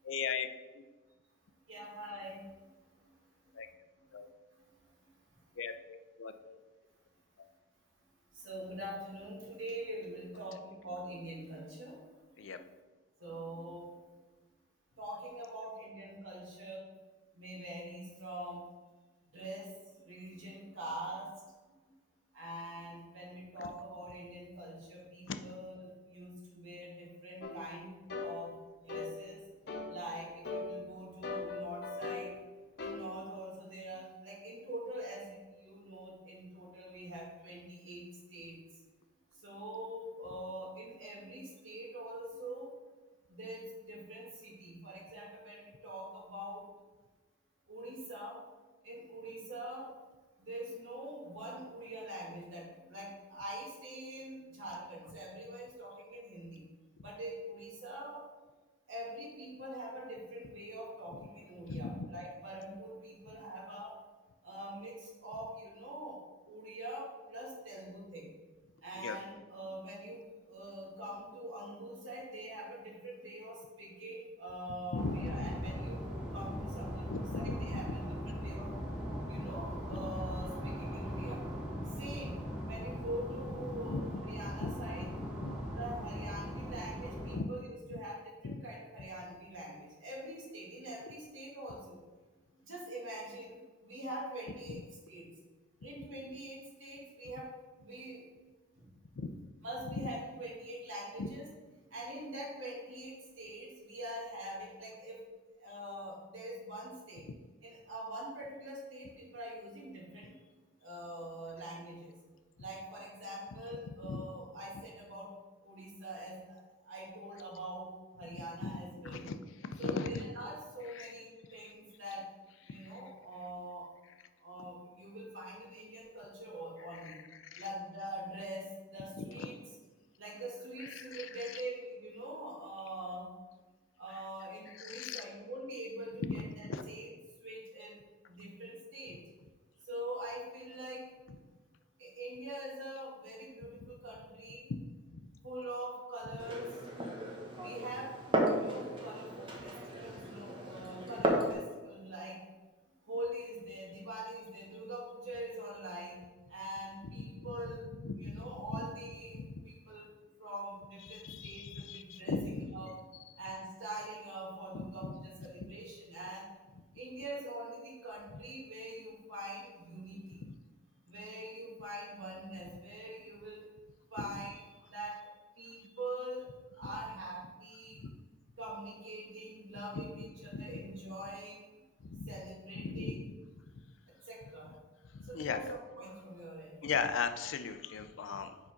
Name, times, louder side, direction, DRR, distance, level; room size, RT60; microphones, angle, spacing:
voice 1, 0.0-0.5 0.7-0.8 3.5-3.7 4.1-4.3 5.6-6.6 7.4-7.5 12.4-12.6 23.6-23.7 25.3-25.4 61.7-62.1 69.0-69.2 74.9-75.6 77.1-77.8 79.9-80.0 83.9-84.0 84.6-84.7 85.0-85.1 85.4-85.6 87.3-87.4 88.4-88.6 99.2-99.3 100.0-100.1 101.2-101.3 107.3-107.4 114.1-114.2 118.6-118.7 119.0-120.2 120.9-121.1 122.6-122.9 127.0-127.6 129.2-129.5 130.9-131.3 134.7-135.2 136.2-136.4 136.7-136.8 144.7-144.8 157.0-157.1 158.0-158.6 159.3-159.7 161.1-162.8 164.7-164.8 170.4-170.5 177.9-178.1 179.9-180.8 182.0-182.3 182.8-183.2 185.1-185.6 186.8-188.6, left 5 dB, 80° left, 9 dB, 0.5 m, -38 dB
voice 2, 1.7-2.5 8.3-12.6 13.2-13.9 15.0-16.8 17.3-18.6 19.3-19.7 20.0-21.3 22.3-25.8 26.1-27.9 28.2-28.5 28.8-29.4 29.9-32.3 32.8-38.6 39.4-42.7 43.3-46.6 47.7-48.4 48.8-49.9 50.4-56.6 57.0-58.2 58.9-63.9 64.4-66.2 66.4-68.3 68.8-70.2 70.5-76.0 76.3-78.0 78.4-78.7 79.3-81.4 82.0-84.0 84.3-85.0 85.8-92.0 92.6-94.8 95.1-95.2 95.8-97.5 97.8-98.2 99.6-101.5 101.9-105.2 105.6-107.2 107.6-110.3 110.8-112.1 112.6-115.3 115.6-119.2 119.8-122.2 122.7-123.8 124.4-127.2 127.6-129.6 130.2-133.3 134.0-137.1 137.4-138.0 138.3-139.2 139.8-141.1 142.0-144.7 145.4-146.7 147.6-148.1 148.4-152.4 153.1-156.1 156.5-157.8 158.2-160.1 160.4-162.3 162.7-162.9 163.4-166.5 166.9-170.4 171.1-173.6 174.1-174.6 174.9-175.2 175.6-176.5 176.8-178.0 178.6-181.6 182.3-183.1 184.3-184.7 185.3-186.8, right 1 dB, 80° right, -3 dB, 2.2 m, -44 dB
sound 1, 27.4-27.6 28.1-28.3 28.9-29.1 29.7-29.9 30.4-30.7 31.2-32.3 32.8-33.0, left 3 dB, 55° left, 0.8 m, -39 dB
sound 2, 74.9-87.4, equal, 5° right, 1.9 m, -39 dB
Glass, 146.4-151.5, right 1 dB, 25° right, 0.9 m, -35 dB
5.0 x 4.9 x 5.2 m, 1.2 s
head